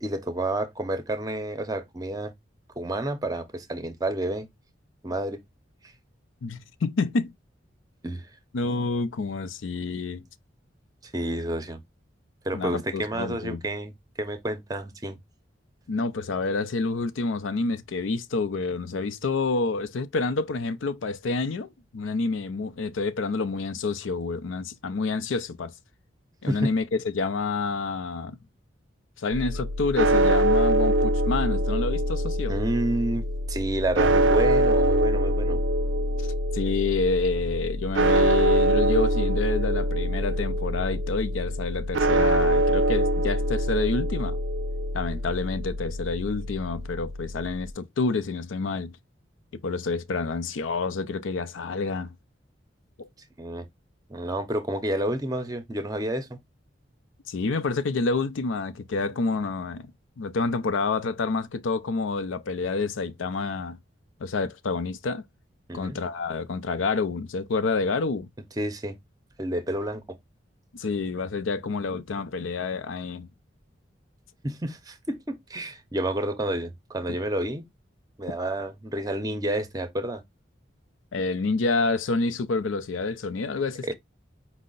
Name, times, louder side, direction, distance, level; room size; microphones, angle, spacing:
voice 1, 0.0-2.3 2.8-4.5 5.0-5.4 8.0-8.3 11.0-11.8 12.4-13.9 14.2-15.2 26.5-26.7 32.5-35.6 53.4-53.6 54.1-56.4 65.7-66.0 68.6-69.0 69.4-70.2 74.4-77.6 78.2-80.2 83.8-84.0, right 1 dB, 20° right, 0.6 m, -30 dB
voice 2, 6.4-7.3 8.5-10.2 12.5-13.6 15.9-25.7 26.4-28.4 29.2-32.6 36.2-44.4 44.9-49.0 49.6-52.2 53.0-53.1 57.3-59.9 60.2-63.8 64.2-65.2 65.7-68.3 70.7-73.3 81.1-84.0, left 4 dB, 90° left, 0.5 m, -28 dB
sound 1, 29.3-47.7, right 1 dB, 75° right, 0.4 m, -24 dB
5.4 x 2.1 x 3.8 m
head